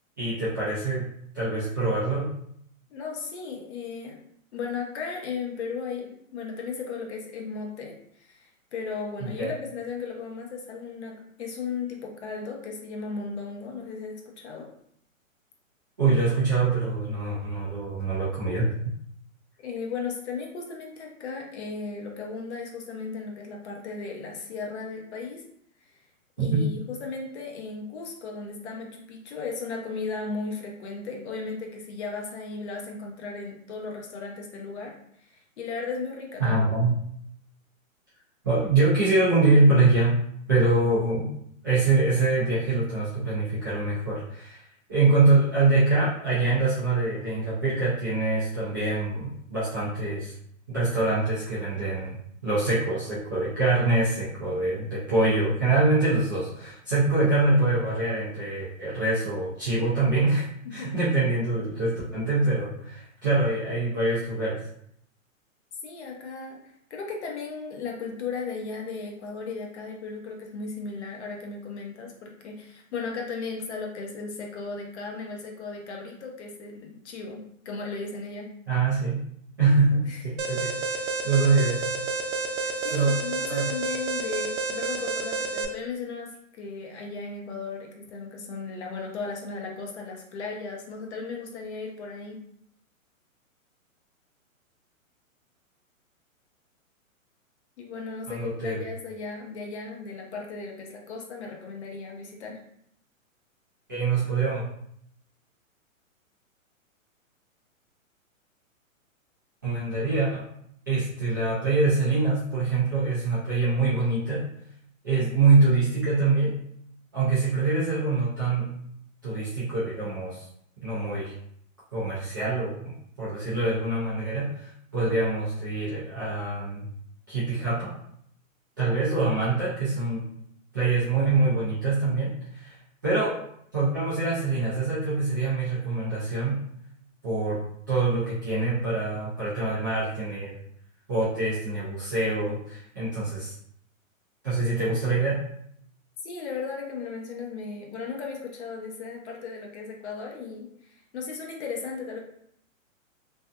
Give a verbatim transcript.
¿Y te parece tal vez probarlo? No, sí. Eh, bueno, acá en Perú hay, bueno, también se come lo que es el mote, pero bueno, yo la Ya. presentación que lo como más es alguna, es un tipo caldo que se llama mondongo, no sé si has escuchado. Uy, lo he escuchado, pero no, no lo, no lo he comido. Eh, bueno, s- también justamente acá eh, lo que abunda es justamente en lo que es la parte de la sierra del país. Ujú. Y justamente en Cusco, donde está Machu Picchu, es una comida muy frecuente. Obviamente que si ya vas ahí, la vas a encontrar en todos los restaurantes del lugar. Y la verdad es muy rica Ah, también. no. Oh, yo quisiera algún día ir para allá, pero ese, ese viaje lo tenemos que planificar mejor. En cuanto al al de acá, allá en la zona de, de Ingapirca tienes también bastantes restaurantes que venden los secos, seco de carne, seco de, de pollo, generalmente los dos. Seco de carne puede variar entre res o chivo también, dependiendo del restaurante, pero claro, hay, hay varios lugares. Sí, acá creo que también la cultura de allá de Ecuador y de acá de Perú creo que es muy similar, ahora que me comentas, porque bueno, acá también está lo que es el seco de carne o el seco de cabrito, que es el chivo, como le dicen allá. Ah, sí, sí, creo que no sabía eso. Sí, Pero, a mencionas ver, también de, perdón por cortarte, pero también mencionabas que allá en Ecuador existen lo que son la, bueno, toda la zona de la costa, las playas, no sé, también me gustaría ir por ahí. Y bueno, no sé un qué hotel. playas allá, de allá, de la parte de lo que es la costa, me recomendaría visitar. Y nos podríamos recomendaría este, la playa de Salinas, por ejemplo, es una playa muy bonita, es muy turística también, aunque si prefieres algo no tan turístico, digamos, no muy comercial, o por decirlo de alguna manera, podríamos ir a Jipijapa, tal vez, o a Manta, que son playas muy, muy bonitas también. Pero podríamos ir a Salinas, esa creo que sería mi recomendación por todo lo que tiene para, para el tema de mar, tiene botes, tiene buceo, entonces, no sé si te gusta la idea. Sí, la verdad ahora que me lo mencionas, me, bueno, nunca había escuchado de esa parte de lo que es Ecuador y no sé, suena interesante, tal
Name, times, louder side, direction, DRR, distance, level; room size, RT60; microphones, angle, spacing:
voice 1, 0.2-1.1 1.3-2.3 9.2-9.5 16.0-18.7 36.4-36.9 38.4-40.2 40.5-41.3 41.6-44.6 44.9-50.3 50.7-52.2 52.4-64.6 78.7-79.2 79.6-81.0 81.2-81.8 82.6-83.2 83.5-83.7 98.3-98.8 103.9-104.6 109.6-110.5 110.9-114.4 115.0-116.5 117.1-118.7 119.2-120.4 120.8-121.3 121.9-126.9 127.3-127.9 128.8-130.2 130.7-132.8 133.0-133.4 133.7-136.6 137.2-137.6 137.9-140.5 141.1-143.5 144.4-145.4, right 3 dB, 15° right, -12 dB, 0.3 m, -24 dB
voice 2, 2.9-4.2 4.5-14.7 19.6-25.4 26.4-36.7 60.6-61.0 65.8-66.6 66.9-78.5 80.1-80.2 82.8-92.4 97.8-102.6 146.2-152.2, left 4 dB, 55° left, 1 dB, 0.8 m, -36 dB
Alarm, 80.4-85.7, right 3 dB, 85° right, 0.6 m, -30 dB
2.6 x 2.3 x 2.2 m, 0.69 s
hypercardioid pair, 135°, 41 cm